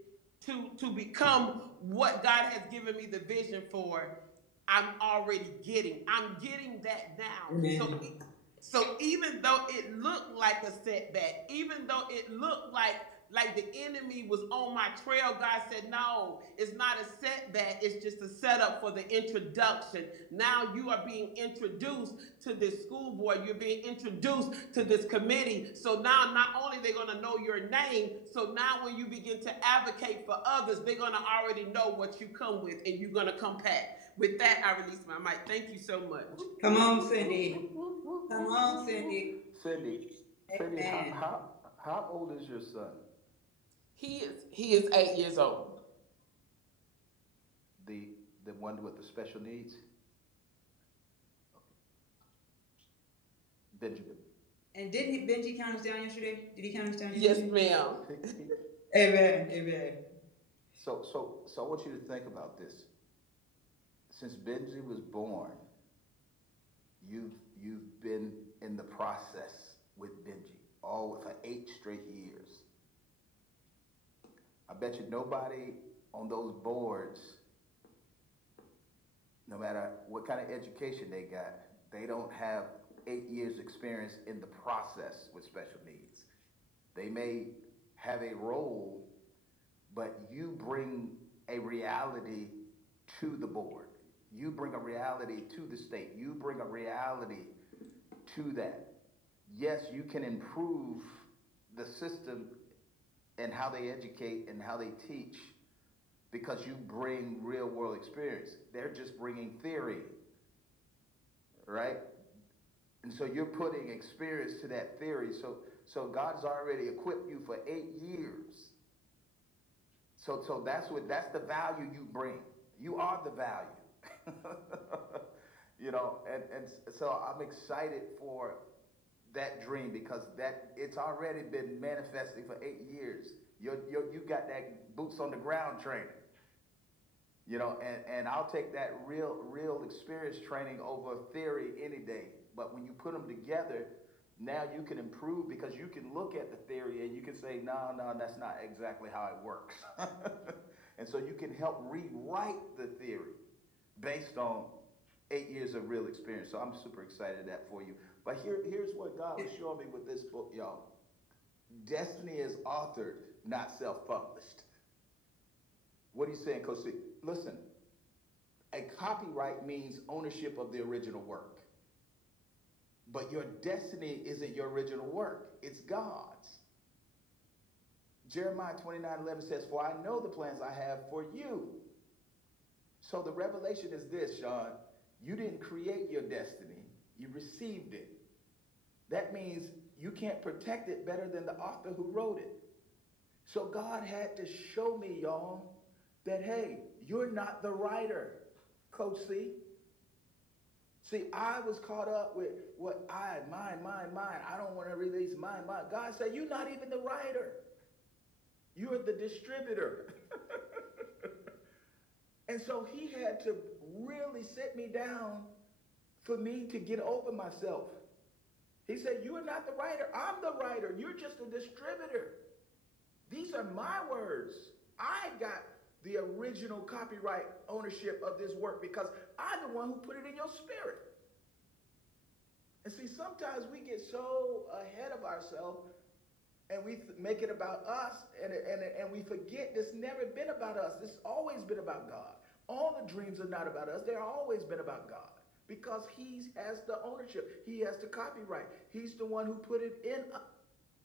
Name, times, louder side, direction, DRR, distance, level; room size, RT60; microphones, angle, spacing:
voice 1, 0.4-1.5 1.8-4.1 4.7-7.9 8.6-13.0 13.3-33.8 34.2-36.2 44.0-45.6 57.1-58.0 58.2-58.3, right 8 dB, 60° right, 8 dB, 0.9 m, -32 dB
voice 2, 7.5-8.0 36.6-37.5 38.3-39.2 40.8-41.1 54.7-57.5 58.9-60.0, left 2 dB, 30° left, 4 dB, 1.3 m, -31 dB
voice 3, 36.3-36.8 37.2-39.1 39.6-40.0 40.6-41.4 41.8-43.0 47.8-48.1 48.4-49.8 53.7-54.2 58.1-58.5 60.8-62.8 64.1-65.6 67.0-70.6 70.8-72.6 74.7-75.8 76.1-77.4 79.5-81.7 81.9-82.7 83.1-86.2 86.9-87.5 88.0-89.0 89.9-91.2 91.5-92.5 93.1-97.5 98.3-98.8 99.5-101.2 101.7-102.5 103.4-105.5 106.3-110.1 111.7-112.0 113.0-115.6 115.9-118.7 120.2-122.5 122.7-123.8 124.0-128.6 129.3-133.3 133.6-136.2 137.5-143.9 144.4-153.3 154.0-154.7 155.3-160.8 161.7-164.5 166.1-167.6 168.7-171.5 173.1-176.6 178.2-181.7 183.0-184.8 185.2-186.9 187.2-188.1 189.1-189.7 190.0-192.5 193.5-195.7 196.2-198.4 198.9-199.5 201.0-207.5 208.8-210.0 210.3-211.3 212.5-215.5 216.2-217.9 218.9-222.3 223.3-224.7 225.0-225.6 226.0-231.0 232.8-235.8 236.7-242.4 242.7-245.3 245.7-250.4, equal, 5° right, 4 dB, 1.0 m, -41 dB
4.9 x 4.4 x 5.2 m, 0.79 s
cardioid pair, 90°, 30 cm